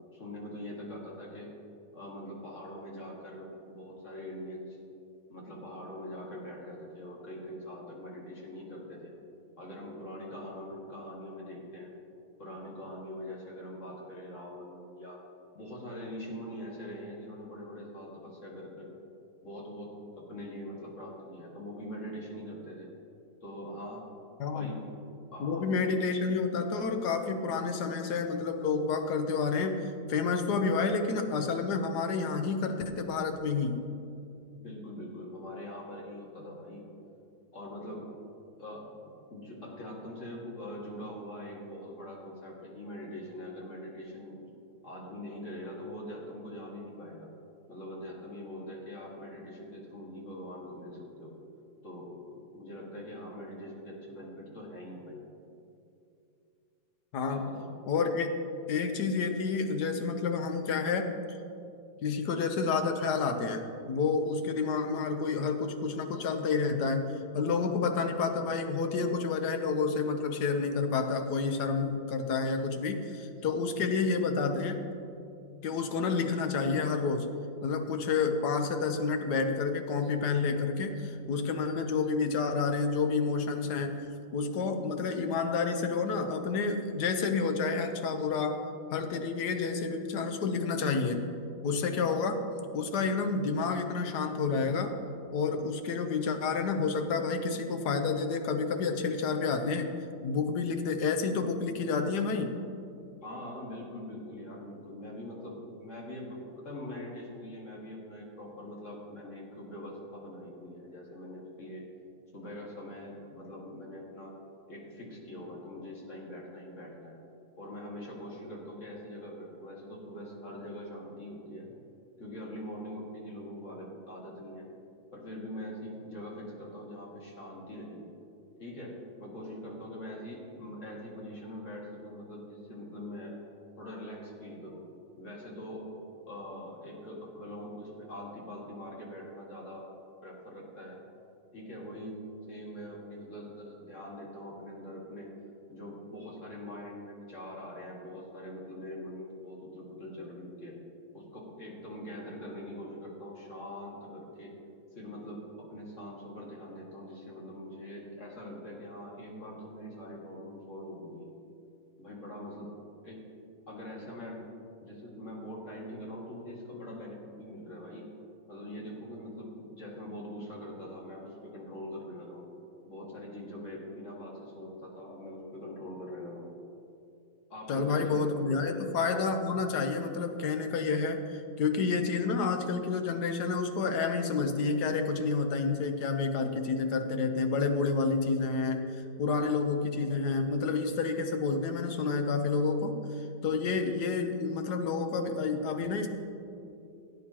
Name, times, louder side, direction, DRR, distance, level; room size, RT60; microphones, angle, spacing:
voice 1, 0.1-1.5 1.9-4.8 5.3-9.1 9.6-11.9 12.4-15.2 15.5-18.9 19.4-22.9 23.4-24.0 24.5-24.8 25.3-25.8 34.4-36.8 37.5-38.1 38.6-38.9 39.3-44.4 44.8-47.3 47.7-51.3 51.8-55.2 57.3-57.7 103.2-111.8 112.3-114.3 114.7-117.2 117.6-121.7 122.2-124.7 125.1-128.1 128.6-133.3 133.8-134.8 135.2-135.9 136.3-139.9 140.2-141.0 141.5-142.2 142.5-145.3 145.7-150.8 151.1-154.5 154.9-161.3 162.0-162.7 163.0-163.2 163.7-164.5 164.8-168.1 168.5-172.4 172.9-176.5 177.5-178.8, left 1 dB, 45° left, -4 dB, 2.4 m, -43 dB
voice 2, 24.4-24.8 25.4-33.9 57.1-57.5 57.9-58.3 58.7-61.4 62.0-74.8 75.6-77.3 77.6-84.1 84.3-91.3 91.6-92.4 92.7-94.9 95.3-99.9 100.2-102.6 177.7-193.0 193.4-196.1, left 4 dB, 75° left, 6 dB, 1.4 m, -29 dB
17.5 x 9.1 x 2.9 m, 2.6 s
omnidirectional pair, 1.8 m